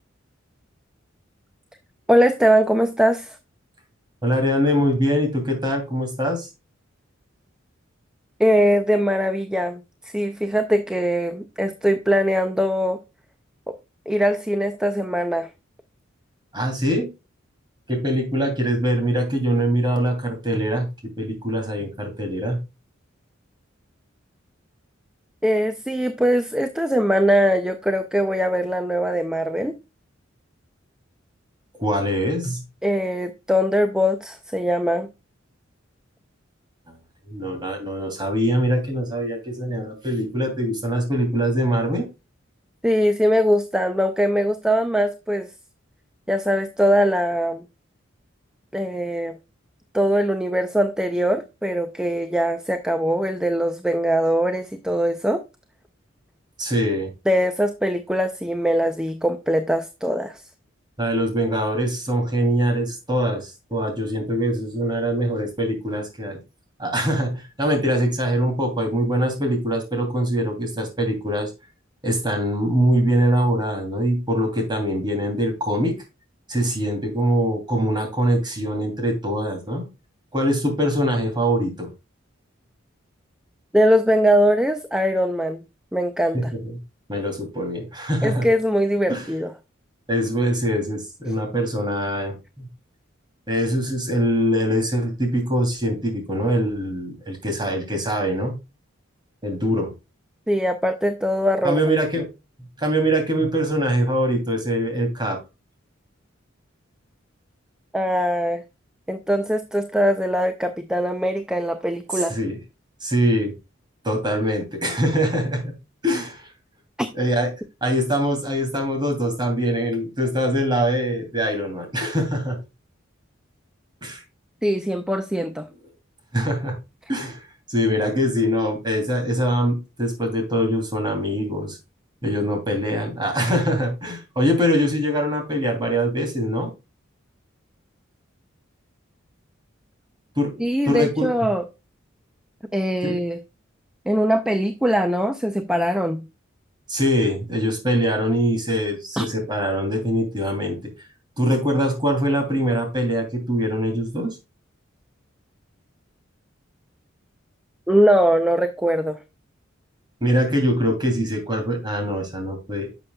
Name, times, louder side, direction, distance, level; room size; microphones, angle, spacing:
voice 1, 2.1-3.4 8.4-13.0 13.7-13.8 14.1-15.5 25.4-29.8 32.8-35.1 42.8-45.5 46.3-47.7 48.7-49.4 49.9-55.4 57.3-60.4 83.7-85.6 85.9-86.5 88.2-89.5 100.5-101.8 107.9-108.6 109.1-112.4 117.0-117.1 124.6-125.7 140.6-141.6 142.7-143.4 144.1-146.2 149.2-149.3 157.9-159.2, equal, 5° right, 0.5 m, -21 dB
voice 2, 4.2-6.5 16.5-17.1 17.9-22.6 31.8-32.6 36.9-37.0 37.3-42.1 56.6-57.1 61.0-66.4 66.8-71.5 72.0-76.0 76.5-79.9 80.3-81.9 86.3-86.4 87.1-88.5 89.1-89.3 90.1-92.7 93.5-98.6 99.4-99.9 101.6-102.3 102.8-105.4 112.3-112.6 113.0-113.5 114.0-115.7 116.0-116.5 117.2-117.5 117.8-122.6 124.0-124.2 126.3-126.8 127.1-127.4 127.7-131.8 132.2-136.7 140.4-141.3 143.0-143.2 146.9-150.8 151.4-154.4 160.2-162.9, equal, 25° right, 2.9 m, -23 dB
11.0 x 6.9 x 2.3 m
head